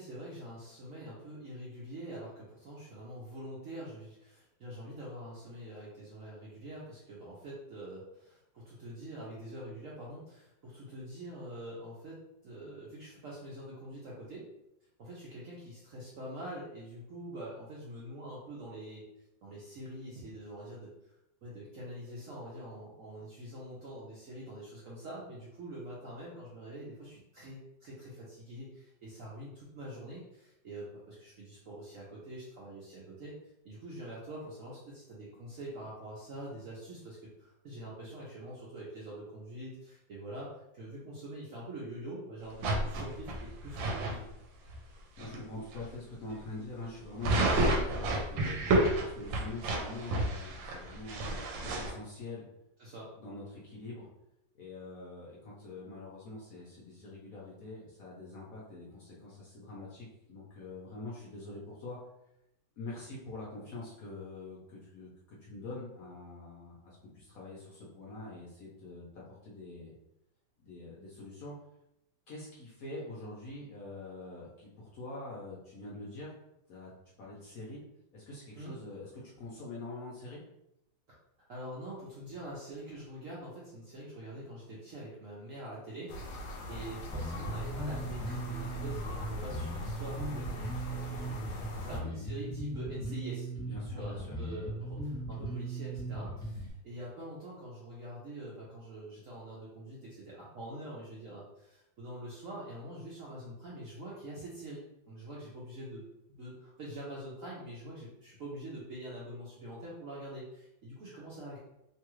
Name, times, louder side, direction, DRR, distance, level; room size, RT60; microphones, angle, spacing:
voice 1, 0.0-14.5 15.0-19.0 19.4-20.9 21.4-33.3 33.6-44.3 52.8-53.1 78.6-78.8 81.5-93.5 93.9-106.0 106.3-111.6, right 1 dB, 65° right, -6 dB, 0.8 m, -45 dB
sound 1, 42.6-44.1 44.7-44.8 45.2-45.4 45.7-45.9 47.2-51.9, right 2 dB, 80° right, 1.3 m, -30 dB
voice 2, 44.7-48.6 49.0-52.4 53.2-54.1 54.5-62.0 62.8-69.9 70.6-71.5 72.3-76.3 76.7-76.9 77.2-77.8 78.1-80.4 91.7-92.1 93.6-94.3, left 2 dB, 60° left, -6 dB, 0.9 m, -45 dB
sound 2, 86.1-92.0, equal, 75° left, 1.2 m, -41 dB
Bass guitar, 87.1-96.7, right 1 dB, 5° left, 0.3 m, -38 dB
3.1 x 2.4 x 3.0 m, 0.85 s
omnidirectional pair, 2.1 m